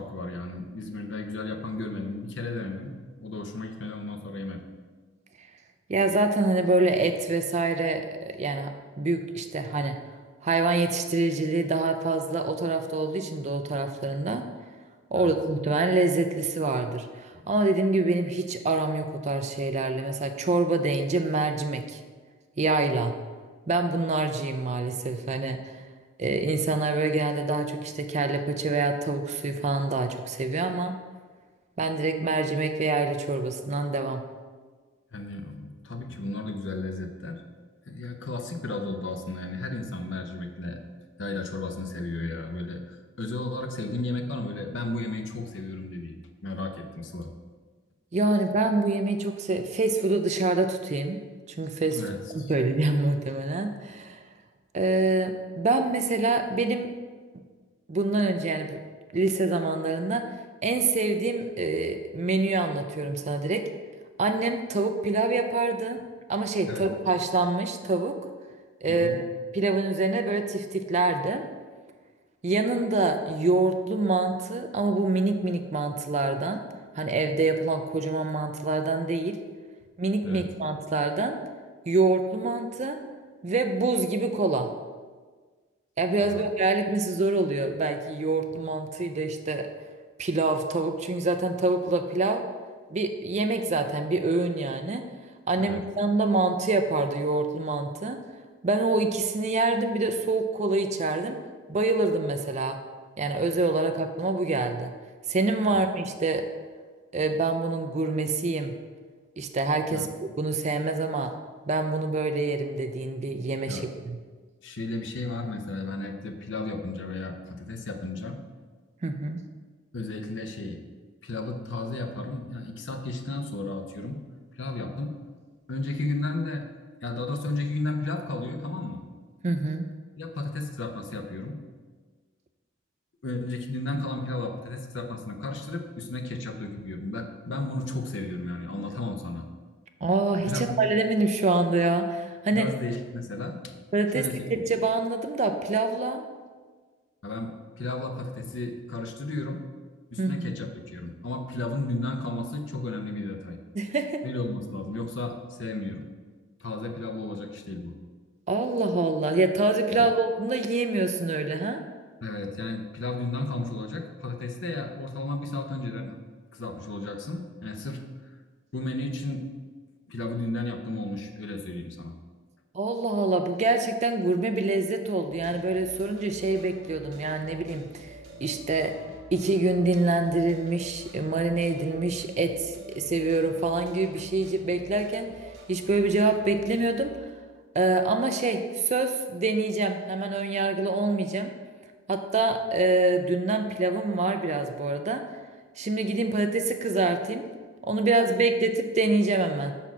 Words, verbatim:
var yani. İzmir'de güzel yapan görmedim. Bir kere denedim. O da hoşuma gitmedi. Ondan sonra yemedim. Ya zaten hani böyle et vesaire yani büyük işte hani hayvan yetiştiriciliği daha fazla o tarafta olduğu için doğu taraflarında orada Evet. muhtemelen lezzetlisi vardır. Ama dediğim gibi benim hiç aram yok o tarz şeylerle. Mesela çorba deyince mercimek, yayla. Ben bunlarcıyım maalesef. Hani e, insanlar böyle genelde daha çok işte kelle paça veya tavuk suyu falan daha çok seviyor ama ben direkt mercimek ve yayla çorbasından devam. Yani tabii ki bunlar da güzel lezzetler. Ya klasik biraz oldu aslında yani her insan mercimekle yayla çorbasını seviyor ya böyle. Özel olarak sevdiğim yemek var mı böyle ben bu yemeği çok seviyorum dediğin. Merak ettim Sıla. Yani ben bu yemeği çok sev... Fast food'u dışarıda tutayım. Çünkü fast food Evet. söyleyeceğim muhtemelen. Ee, ben mesela benim bundan önce yani lise zamanlarında en sevdiğim e, menüyü anlatıyorum sana direkt. Annem tavuk pilav yapardı ama şey Evet. tavuk haşlanmış tavuk Hı hı. e, pilavın üzerine böyle tiftiklerdi. Yanında yoğurtlu mantı ama bu minik minik mantılardan hani evde yapılan kocaman mantılardan değil minik minik Evet. mantılardan yoğurtlu mantı ve buz gibi kola. Ya biraz böyle Aa, hayal etmesi zor oluyor belki yoğurtlu mantıyla işte pilav tavuk çünkü zaten tavukla pilav bir yemek zaten bir öğün yani. Annem evet. yanında mantı yapardı yoğurtlu mantı. Ben o ikisini yerdim bir de soğuk kola içerdim. Bayılırdım mesela. Yani özel olarak aklıma bu geldi. Senin var mı işte e, ben bunun gurmesiyim. İşte Ya, herkes bunu sevmez ama ben bunu böyle yerim dediğin bir yeme ya şekli. şöyle bir şey var mesela ben evde pilav yapınca veya patates yapınca Hı hı. özellikle şey pilavı taze yaparım. Yani iki saat geçtikten sonra atıyorum. Pilav yaptım. Önceki günden de yani daha doğrusu önceki günden pilav kalıyor tamam mı? Hı hı. Ya patates kızartması yapıyorum. Önceki günden kalan pilavla patates kızartmasını karıştırıp üstüne ketçap döküp yiyorum. Ben, ben bunu çok seviyorum yani anlatamam sana. Aa hiç Biraz hayal edemedim şu anda ya. Hani biraz değişik mesela. Şöyle patatesli söyleyeyim. ketçabı anladım da pilavla. Ya ben pilavla patatesi karıştırıyorum. Hı Üstüne hı. ketçap döküyorum. Ama pilavın dünden kalması çok önemli bir detay. Öyle olması lazım. Yoksa sevmiyorum. Taze pilavlı olacak iş değil bu. Allah Allah. Ya taze pilavlı olduğunda yiyemiyorsun öyle ha? Evet yani pilav dünden kalmış olacak. Patatesi de ya ortalama bir saat önceden kızartmış olacaksın. Yani sırf bu menü için pilavı dünden yaptım olmuş. Öyle söyleyeyim sana. Allah Allah bu gerçekten gurme bir lezzet oldu. Yani böyle sorunca şey bekliyordum yani ne bileyim işte iki gün dinlendirilmiş, e, marine edilmiş et seviyorum falan gibi bir şey beklerken hiç böyle bir cevap beklemiyordum. Ee, ama şey söz deneyeceğim. Hemen ön yargılı olmayacağım. Hatta e, dünden pilavım var biraz bu arada. Şimdi gideyim patatesi kızartayım. Onu biraz bekletip deneyeceğim hemen.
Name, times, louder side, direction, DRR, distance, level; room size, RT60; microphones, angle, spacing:
voice 1, 0.0-4.6 15.1-15.3 17.3-17.4 35.1-37.4 37.9-40.8 41.2-47.3 51.9-52.5 66.7-66.9 68.9-69.2 80.2-80.4 86.2-86.4 95.6-95.8 105.6-105.8 109.9-110.1 113.7-113.9 114.6-118.4 119.9-120.8 121.2-124.2 124.6-125.1 125.7-126.7 127.0-129.0 130.2-131.6 133.2-139.4 140.5-140.8 142.5-143.7 144.1-144.6 147.2-149.6 150.1-153.6 154.2-156.0 156.6-158.0 159.9-160.0 162.2-166.2 166.6-168.0 168.7-169.4 170.1-172.1, left 2 dB, 60° left, 5 dB, 0.7 m, -33 dB
voice 2, 5.9-8.7 9.0-10.0 10.4-14.4 15.1-22.0 22.6-23.1 23.7-25.8 26.2-31.0 31.8-34.2 48.1-51.2 51.5-52.0 52.5-54.2 54.7-56.9 57.9-58.8 59.1-60.2 60.6-63.7 64.2-66.0 66.3-68.2 68.8-69.2 69.5-71.4 72.4-76.6 77.0-79.4 80.0-81.4 81.9-83.0 83.4-84.7 86.0-89.7 90.2-92.4 92.9-95.0 95.5-98.2 98.6-101.4 101.7-102.8 103.2-104.9 105.3-106.4 107.1-108.7 109.4-110.1 110.4-111.3 111.7-113.8 114.1-114.2 119.0-119.4 129.4-129.9 140.0-142.7 143.9-146.3 150.2-150.5 153.7-154.2 158.5-161.8 172.7-178.1 178.4-178.9 179.3-185.3 185.7-187.1 187.7-191.5 192.1-195.2 195.8-197.4 197.9-199.7, right 3 dB, 35° right, 7 dB, 0.4 m, -26 dB
sound 1, 175.3-187.2, right 2 dB, 70° right, 0.9 m, -47 dB
5.6 x 4.2 x 6.0 m, 1.4 s
head